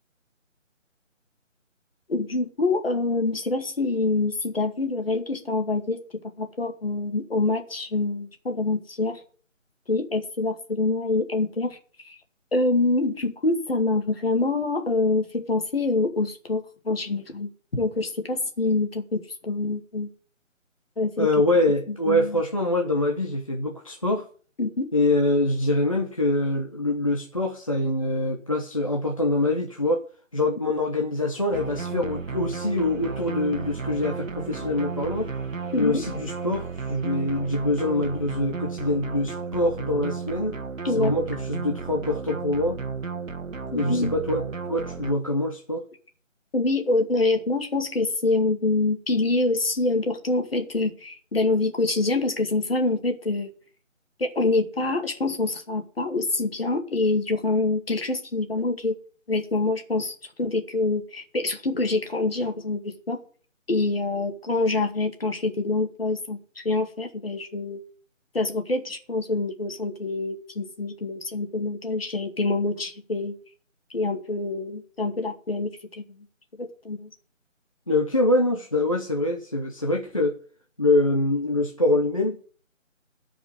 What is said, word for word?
Du coup, euh, je sais pas si, si tu as vu le réel que je t'ai envoyé, c'était par rapport euh, au match, euh, je crois, d'avant-hier, des F C Barcelona et Inter. Euh, du coup, ça m'a vraiment euh, fait penser au, au sport en général. Donc, je sais pas si tu as fait du sport. Euh, voilà, c'est Euh, quelque chose Ouais, ouais, que franchement, moi, dans ma vie, j'ai fait beaucoup de sport. Mhm. Et euh, je dirais même que le, le sport, ça a une euh, place importante dans ma vie, tu vois. Genre, mon organisation, elle va se faire au- aussi au- autour de, de ce que j'ai à faire professionnellement parlant, mais Mhm. aussi du sport. Je vais- J'ai besoin de ma dose quotidienne de sport dans la semaine. C'est Ouais. vraiment quelque chose de trop important pour moi. Et je sais Mhm. pas, toi, toi, tu vois comment le sport? Oui, hon- honnêtement, je pense que c'est un pilier aussi important en fait euh, dans nos vies quotidiennes parce que sans ça, en fait, euh, ben, on n'est pas, je pense, qu'on sera pas aussi bien et il y aura un- quelque chose qui va manquer. Honnêtement, moi, je pense surtout dès que, ben, surtout que j'ai grandi en faisant du sport et euh, quand j'arrête, quand je fais des longues pauses sans rien faire, ben je, ça se reflète, je pense, au niveau santé physique, mais aussi un peu mental. J'ai été moins motivée, puis un peu, c'est un peu la flemme, et cetera. Je sais pas ce que t'en penses. Mais ok, ouais, non, je suis d'a- ouais, c'est vrai. C'est c'est vrai que le, le sport en lui-même,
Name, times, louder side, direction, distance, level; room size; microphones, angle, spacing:
voice 1, 2.1-6.0 6.4-9.2 9.9-11.8 12.0-12.2 12.5-20.1 21.0-21.3 21.9-22.4 24.6-24.9 35.7-36.0 40.8-41.2 43.7-44.1 46.5-53.5 54.2-59.0 59.3-63.2 63.7-67.8 68.3-73.4 73.9-76.0 76.6-77.1, left 3 dB, 50° left, 2.2 m, -26 dB
voice 2, 21.2-24.3 24.9-30.0 30.3-35.3 35.8-40.6 40.9-42.8 43.7-44.4 44.7-45.8 77.9-80.4 80.8-82.4, left 2 dB, 25° left, 0.8 m, -24 dB
Space Chase, 31.5-45.1, right 5 dB, 75° right, 1.2 m, -33 dB
13.5 x 5.1 x 8.0 m
figure-of-eight pair, 155°, 39 cm